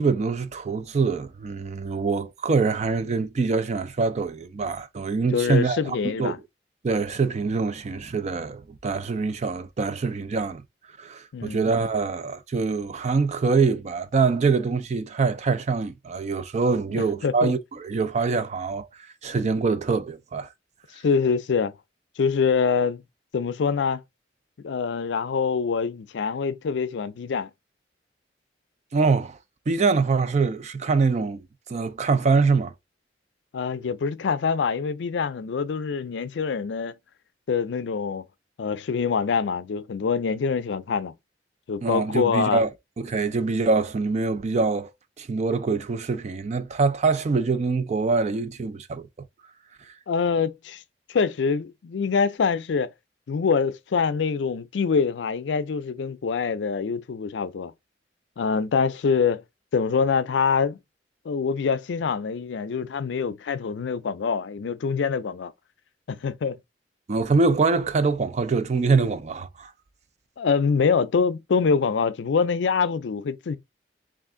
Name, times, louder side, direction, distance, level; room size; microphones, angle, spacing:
voice 1, 0.0-6.3 6.8-10.6 11.0-18.9 19.2-20.5 28.9-29.4 29.7-31.4 31.7-32.7 41.8-42.7 43.0-44.9 45.2-49.1 67.1-69.7, right 4 dB, 40° right, 0.4 m, -24 dB
voice 2, 5.3-6.4 11.3-11.6 16.9-17.5 20.9-21.7 22.2-23.0 23.3-24.0 24.6-27.5 33.5-36.9 37.5-38.2 38.6-41.1 41.7-42.6 50.1-50.8 51.1-52.9 53.3-57.7 58.4-59.4 59.7-60.8 61.3-65.5 66.1-66.6 70.4-73.6, left 5 dB, 75° left, 0.4 m, -25 dB
3.5 x 2.5 x 3.6 m
head